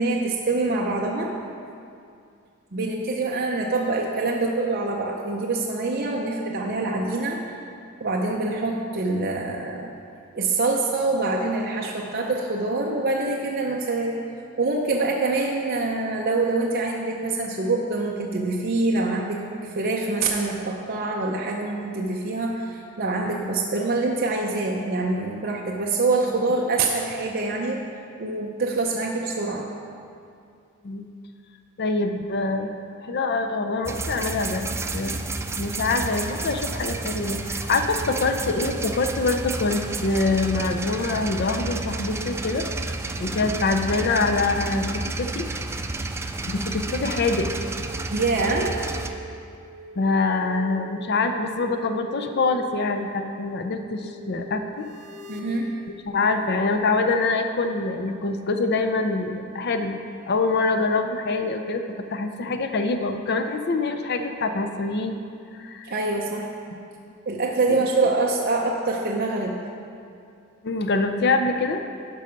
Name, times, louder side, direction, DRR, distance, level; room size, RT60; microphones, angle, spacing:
voice 1, 0.0-1.3 2.7-7.5 8.0-9.9 10.3-14.2 14.6-27.8 28.2-29.7 48.1-48.8 55.3-55.7 65.8-66.5 67.3-69.6, right 3 dB, 45° right, -1 dB, 0.6 m, -25 dB
voice 2, 31.8-34.7 34.9-35.2 35.6-42.7 43.2-45.5 46.5-47.5 50.0-54.9 56.1-61.8 62.1-65.2 65.5-65.9 67.7-67.8 70.6-71.8, left 3 dB, 50° left, 6 dB, 0.5 m, -25 dB
sound 1, 33.8-49.1, right 2 dB, 10° right, 0.3 m, -31 dB
sound 2, 47.6-56.7, equal, 80° right, 1.0 m, -41 dB
11.5 x 5.6 x 5.2 m, 2.4 s
head